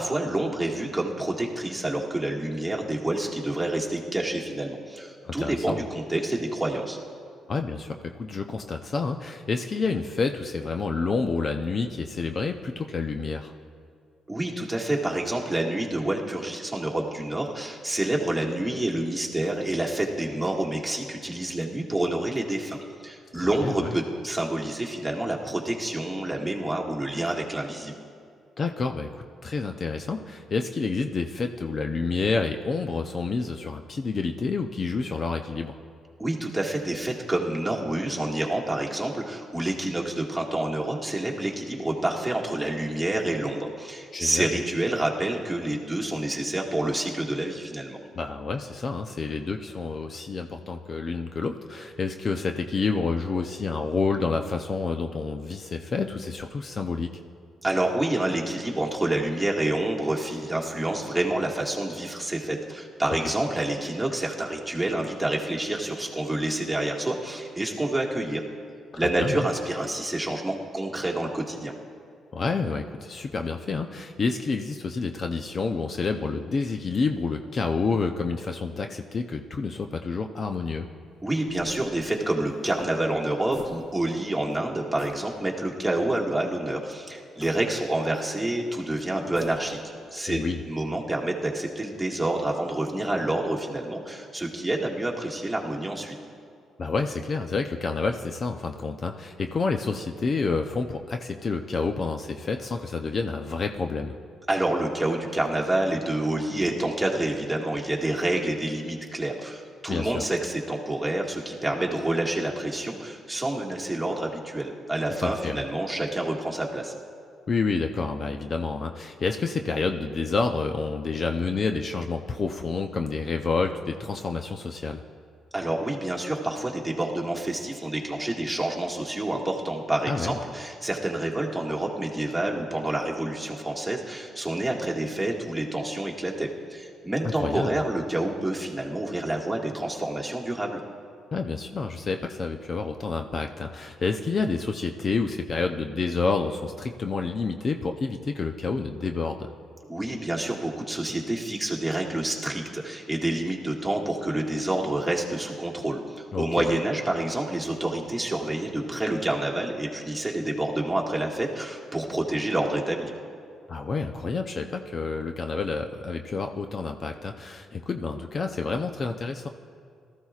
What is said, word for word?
Parfois, l'ombre est vue comme protectrice, alors que la lumière dévoile ce qui devrait rester caché finalement. Tout dépend du Intéressant. contexte et des croyances. Ouais, bien sûr. Bah, écoute, je constate ça, hein. Est-ce qu'il y a une fête où c'est vraiment l'ombre ou la nuit qui est célébrée plutôt que la lumière? Oui, tout à fait. Par exemple, la nuit de Walpurgis en Europe du Nord célèbre la nuit et le mystère, et la fête des morts au Mexique utilise la nuit pour honorer les défunts. Très bien, L'ombre ouais. peut symboliser finalement la protection, la mémoire ou le lien avec l'invisible. D'accord, bah écoute, très intéressant. Et est-ce qu'il existe des fêtes où la lumière et ombre sont mises sur un pied d'égalité ou qui jouent sur leur équilibre? Oui, tout à fait. Des fêtes comme Nowruz en Iran, par exemple, ou l'équinoxe de printemps en Europe célèbrent l'équilibre parfait entre la lumière et l'ombre. Ces Génial. rituels rappellent que les deux sont nécessaires pour le cycle de la vie, finalement. Bah ouais, c'est ça, hein, c'est les deux qui sont aussi importants que l'une que l'autre. Est-ce que cet équilibre joue aussi un rôle dans la façon euh, dont on vit ces fêtes ou c'est surtout symbolique? Alors oui, hein, l'équilibre entre la lumière et ombre fi- influence vraiment la façon de vivre ces fêtes. Par exemple, à l'équinoxe, certains rituels invitent à réfléchir sur ce qu'on veut laisser derrière soi et ce qu'on veut accueillir. La Très bien, nature ouais. inspire ainsi ces changements concrets dans le quotidien. Ouais, ouais, écoute, c'est super bien fait, hein. Et est-ce qu'il existe aussi des traditions où on célèbre le déséquilibre ou le chaos euh, comme une façon d'accepter que tout ne soit pas toujours harmonieux? Oui, bien sûr, des fêtes comme le carnaval en Europe ou Holi en Inde, par exemple, mettent le chaos à l- à l'honneur. Les règles sont renversées, tout devient un peu anarchique. Eh Ces oui. moments permettent d'accepter le désordre avant de revenir à l'ordre finalement, ce qui aide à mieux apprécier l'harmonie ensuite. Bah ouais, c'est clair, c'est vrai que le carnaval, c'est ça en fin de compte, hein. Et comment les sociétés euh, font pour accepter le chaos pendant ces fêtes sans que ça devienne un vrai problème? Alors le chaos du carnaval et de Holi est encadré évidemment, il y a des règles et des limites claires. Tout le Bien monde sûr, sait que c'est temporaire, ce qui permet de relâcher la pression sans menacer l'ordre habituel. À la tout à fin, fait, ouais. finalement, chacun reprend sa place. Oui, oui, d'accord, bah évidemment, hein. Et est-ce que ces périodes de désordre ont déjà mené à des changements profonds, comme des révoltes ou des transformations sociales? Alors oui, bien sûr, parfois des débordements festifs ont déclenché des changements sociaux importants. Par Ah ouais, exemple, certaines révoltes en Europe médiévale ou pendant la Révolution française sont nées après des fêtes où les tensions éclataient. Même incroyable. temporaire, le chaos peut finalement ouvrir la voie à des transformations durables. Ouais, bien sûr, je savais pas que ça avait pu avoir autant d'impact, hein. Et est-ce qu'il y a des sociétés où ces périodes de désordre sont strictement limitées pour éviter que le chaos ne déborde? Oui, bien sûr, beaucoup de sociétés fixent des règles strictes et des limites de temps pour que le désordre reste sous contrôle. Au Ok. Moyen Âge, par exemple, les autorités surveillaient de près le carnaval et punissaient les débordements après la fête pour protéger l'ordre établi. Ah ouais, incroyable, je savais pas que le carnaval euh, avait pu avoir autant d'impact, hein. Écoute, bah en tout cas, c'est vraiment très intéressant.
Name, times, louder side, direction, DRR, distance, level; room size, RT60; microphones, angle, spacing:
voice 1, 0.0-7.0 14.3-22.8 23.0-27.9 36.2-48.0 57.6-68.4 69.0-71.7 81.2-89.8 90.1-96.2 104.5-116.9 125.5-140.8 149.9-163.1, right 1 dB, 10° right, -2 dB, 1.7 m, -28 dB
voice 2, 5.2-5.8 7.5-13.5 23.3-23.9 28.6-35.8 44.1-44.5 48.1-57.1 68.9-69.5 72.3-80.9 90.3-90.6 96.8-104.2 109.9-110.2 115.2-115.6 117.5-125.0 130.1-130.4 137.4-137.7 141.3-149.5 156.3-156.7 163.7-169.5, left 4 dB, 45° left, 5 dB, 0.6 m, -29 dB
sound 1, 81.4-84.2 84.5-84.6 85.0-85.3 85.8-85.9 87.4-88.4 89.1-90.0, left 1 dB, 70° left, 2.8 m, -47 dB
18.5 x 14.0 x 2.4 m, 2.3 s
cardioid pair, 90°, 0 cm